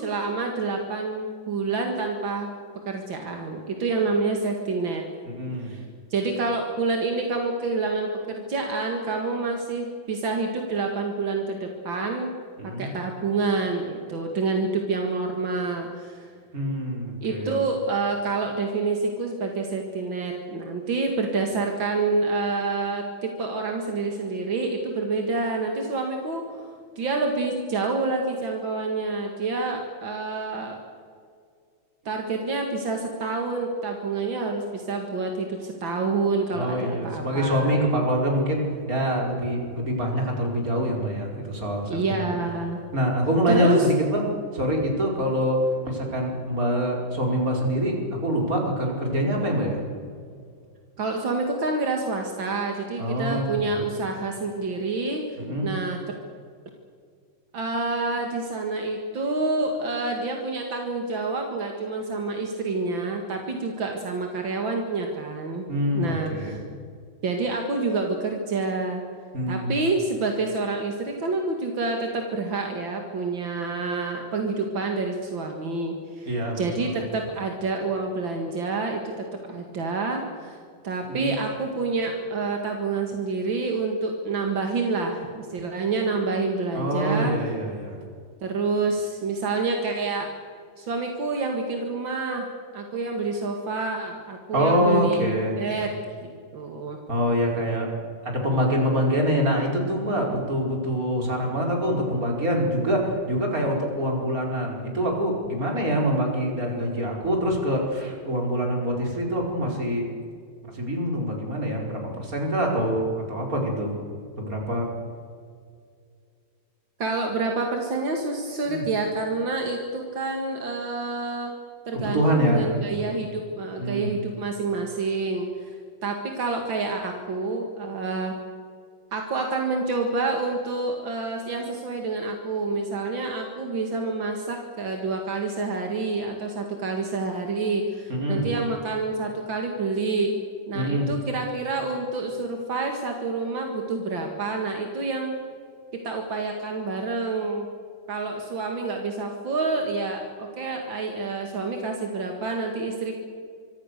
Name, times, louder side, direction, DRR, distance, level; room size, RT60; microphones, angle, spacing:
voice 1, 0.0-2.5 2.9-5.0 5.6-5.8 6.1-12.3 12.6-16.3 17.2-26.4 27.0-30.8 32.1-37.8 41.9-42.8 43.5-43.9 51.0-55.2 55.6-56.0 57.5-65.7 65.9-66.6 67.2-69.0 69.5-76.3 76.6-79.1 79.5-87.3 88.4-90.3 90.8-95.3 95.6-95.9 96.5-97.0 117.0-121.5 121.9-125.7 126.0-128.4 129.1-140.3 140.7-145.4 146.0-147.7 148.1-153.1, right 3 dB, 80° right, 2 dB, 2.9 m, -28 dB
voice 2, 5.3-5.7 12.6-12.9 16.5-17.6 36.5-42.3 42.9-44.2 44.5-45.6 45.9-49.8 53.0-53.8 55.4-55.7 65.7-66.5 69.3-69.8 76.3-76.9 81.1-81.3 86.7-88.0 94.5-95.6 97.1-97.9 98.2-110.0 110.7-114.0 114.4-114.9 118.7-118.8 121.9-122.8 123.8-124.1 138.1-138.5 140.7-141.1, equal, 45° right, 0 dB, 5.5 m, -25 dB
25.5 x 24.5 x 6.7 m, 2.2 s
omnidirectional pair, 2.1 m